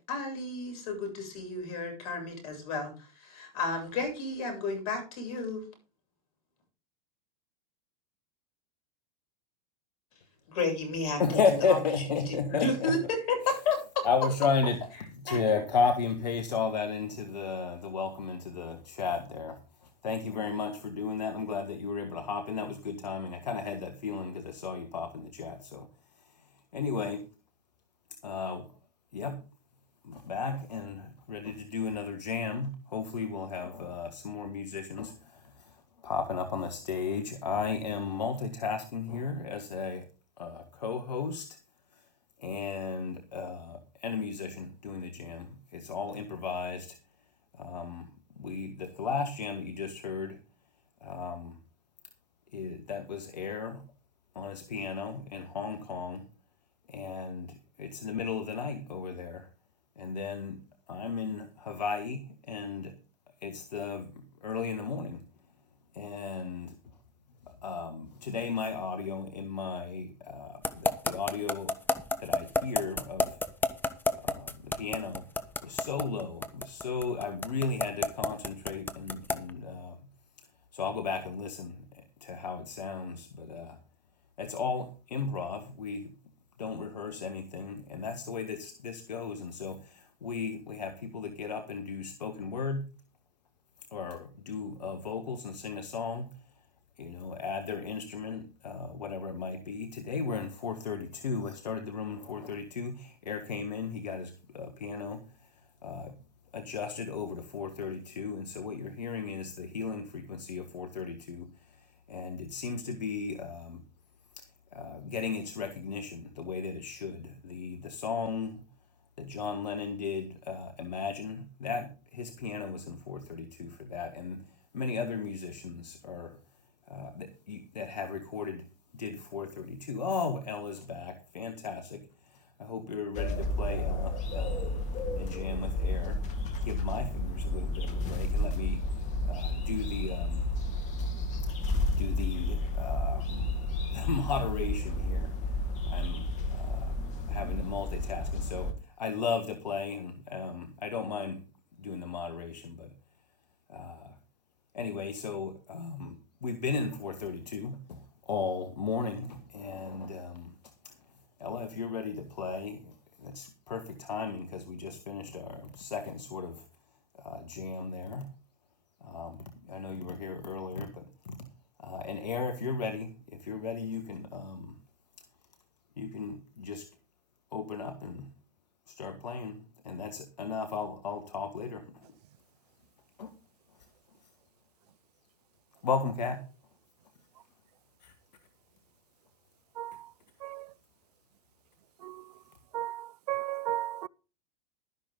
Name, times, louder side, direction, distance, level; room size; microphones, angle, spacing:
voice 1, 0.1-5.7 10.5-11.8 12.3-14.0 15.3-15.6, left 3 dB, 65° left, 7.6 m, -32 dB
voice 2, 11.2-13.0 14.0-14.8 15.1-25.9 26.1-27.3 28.2-28.7 29.1-29.4 30.0-40.1 40.4-41.5 41.9-42.1 42.4-47.0 47.5-48.1 48.4-50.4 51.0-51.6 52.5-53.8 54.3-56.3 56.9-59.5 60.0-60.6 60.9-62.9 63.4-65.2 65.9-66.8 67.4-71.7 72.2-73.4 74.1-75.3 75.6-80.0 80.7-83.8 84.4-86.1 86.6-92.9 93.9-96.3 97.0-106.2 106.5-113.8 114.3-114.4 114.7-118.6 119.2-126.4 126.9-128.7 128.9-134.8 135.2-136.2 136.6-140.5 141.0-141.5 142.0-143.5 143.8-147.0 147.3-151.4 151.8-152.9 153.7-154.2 154.7-161.0 161.4-166.6 167.1-168.3 169.0-171.5 171.8-174.8 176.0-176.9 177.5-178.3 178.9-182.1 183.2-183.3 185.8-186.4 188.0-188.1, left 5 dB, 80° left, 1.6 m, -35 dB
sound 1, 70.6-79.5, left 2 dB, 10° left, 1.2 m, -29 dB
sound 2, 133.2-148.7, left 2 dB, 35° left, 2.5 m, -31 dB
voice 3, 189.8-190.1 190.4-190.7 192.0-192.2 192.7-194.1, right 15 dB, 70° right, 0.5 m, -35 dB
12.5 x 11.0 x 3.9 m
hypercardioid pair, 100°, 21 cm